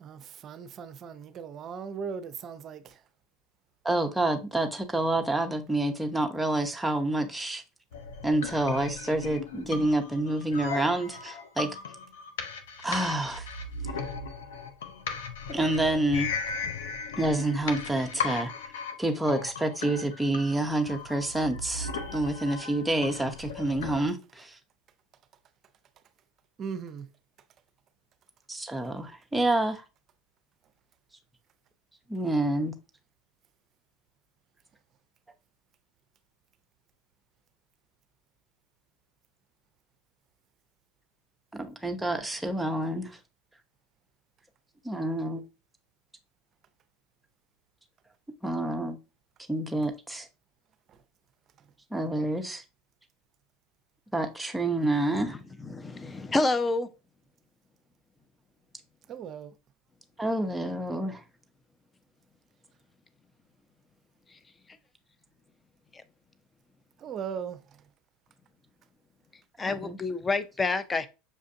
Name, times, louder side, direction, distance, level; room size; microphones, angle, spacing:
voice 1, 0.0-3.0 26.6-27.1 50.9-51.0 59.1-59.5 67.0-67.6, right 6 dB, 40° right, 0.6 m, -38 dB
voice 2, 3.8-7.6 8.2-11.7 12.8-13.5 15.5-16.3 17.2-18.5 19.0-24.5 28.5-29.8 32.1-32.7 41.5-43.2 44.8-45.4 48.4-49.0 49.5-50.3 51.9-52.6 54.1-55.4 60.2-61.2 69.6-70.0, right 1 dB, 5° right, 0.7 m, -28 dB
sound 1, 7.9-24.1, left 5 dB, 85° left, 0.6 m, -37 dB
voice 3, 55.7-56.9 69.6-71.1, left 3 dB, 20° left, 0.4 m, -28 dB
6.3 x 2.5 x 2.6 m
supercardioid pair, 100°, 0 cm